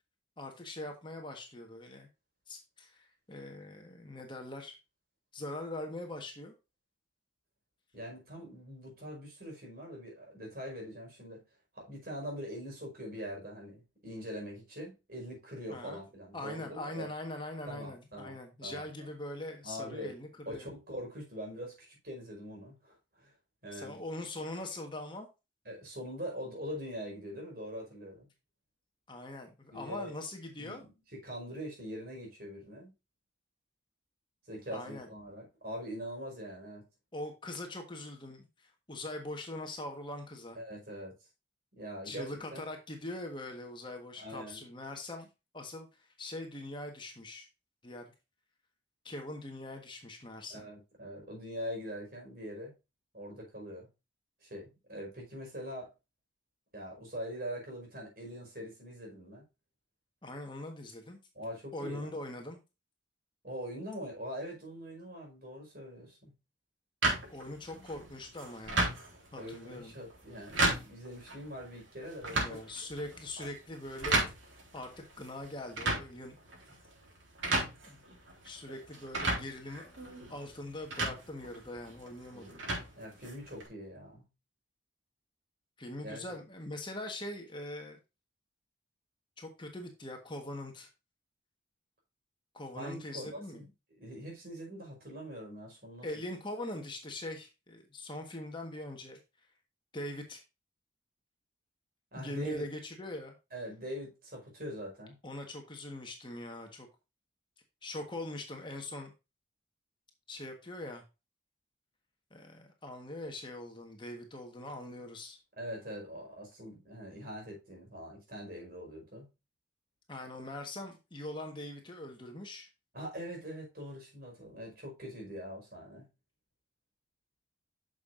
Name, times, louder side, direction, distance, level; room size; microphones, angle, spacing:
voice 1, 0.4-2.1 2.5-4.7 5.3-6.5 15.7-16.0 16.3-20.7 23.7-25.3 29.1-30.8 34.7-35.1 37.1-40.6 42.0-45.3 45.5-47.5 47.8-48.1 49.0-50.7 60.2-61.2 61.7-62.6 67.3-69.0 69.3-69.9 72.3-74.2 74.7-76.4 77.9-78.0 78.4-79.9 80.3-82.6 85.8-88.0 89.4-90.9 92.5-93.6 96.0-99.2 99.9-100.4 102.2-103.3 105.2-106.9 107.8-109.1 110.3-111.0 112.3-115.4 120.1-122.7, left 1 dB, 25° left, 1.4 m, -42 dB
voice 2, 7.9-11.4 11.7-17.1 17.6-18.9 19.6-20.1 20.4-23.3 23.6-24.0 25.6-28.3 29.7-30.1 30.6-32.9 34.5-36.8 40.5-41.1 41.7-42.7 44.1-44.7 50.5-52.7 53.1-53.9 54.4-55.9 56.7-59.4 61.3-62.2 63.4-66.3 69.3-72.6 73.4-73.5 82.3-82.7 83.0-84.3 86.0-86.4 92.7-93.6 94.0-96.1 102.1-102.6 103.5-105.2 115.6-119.3 122.9-126.1, equal, 50° right, 4.9 m, -43 dB
Sonicsnaps-OM-FR-couvercle-de-poubelle, 67.0-83.7, right 2 dB, 80° right, 3.8 m, -36 dB
9.4 x 6.7 x 2.6 m
head